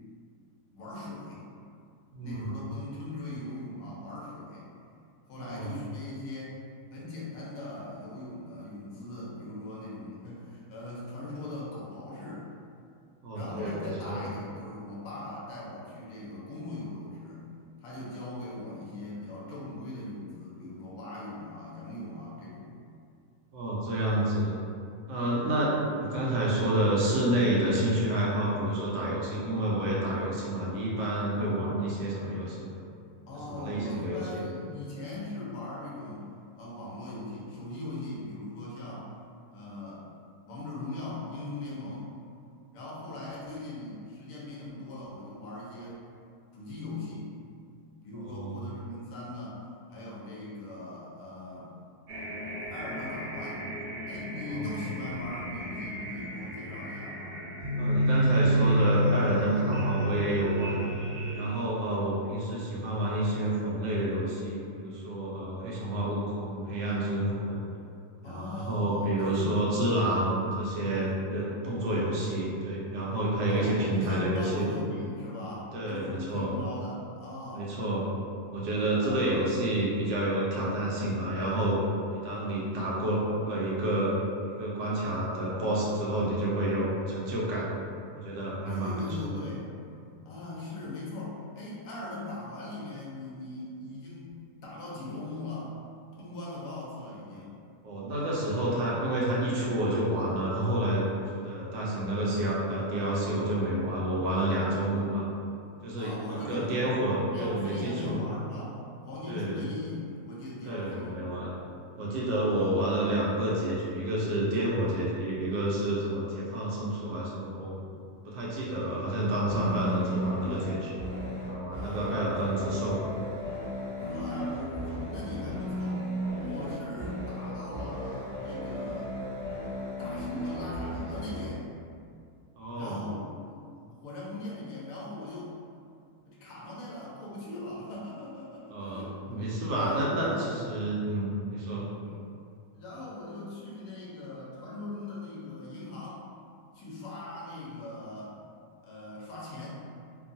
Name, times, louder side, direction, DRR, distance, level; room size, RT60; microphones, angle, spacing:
voice 1, 0.7-1.5 2.2-4.7 5.3-6.6 6.9-12.5 13.3-17.5 17.8-22.7 33.3-36.2 36.6-39.1 39.5-40.1 40.4-42.1 42.7-46.0 46.5-47.3 48.0-49.6 49.9-51.7 52.7-53.7 54.1-57.4 68.2-69.6 73.5-77.7 78.9-79.3 88.7-89.7 90.2-95.7 96.2-97.6 106.0-108.8 109.1-111.2 112.5-112.8 121.7-122.6 124.0-126.1 126.3-129.1 130.0-131.7 132.7-135.6 136.2-140.5 142.0-142.2 142.7-146.2 146.7-148.4 148.8-149.9, left 2 dB, 65° left, -5 dB, 0.9 m, -40 dB
voice 2, 2.1-2.5 5.4-5.7 13.2-14.2 23.5-24.6 25.1-32.8 33.5-34.4 48.2-48.6 54.5-54.8 57.8-60.8 61.3-67.7 68.2-74.7 75.7-76.5 77.5-78.1 78.5-81.8 82.1-84.2 84.5-87.7 88.1-89.4 97.8-101.0 101.3-105.2 105.8-108.3 109.3-109.6 110.7-111.5 112.0-117.7 118.2-121.0 121.5-123.0 132.6-133.0 138.7-141.9, right 1 dB, 85° right, -5 dB, 1.2 m, -29 dB
sound 1, 52.1-61.5, right 1 dB, 65° right, 1.1 m, -29 dB
sound 2, 119.5-131.5, equal, 50° right, 0.6 m, -35 dB
3.0 x 2.2 x 2.6 m, 2.4 s
omnidirectional pair, 1.8 m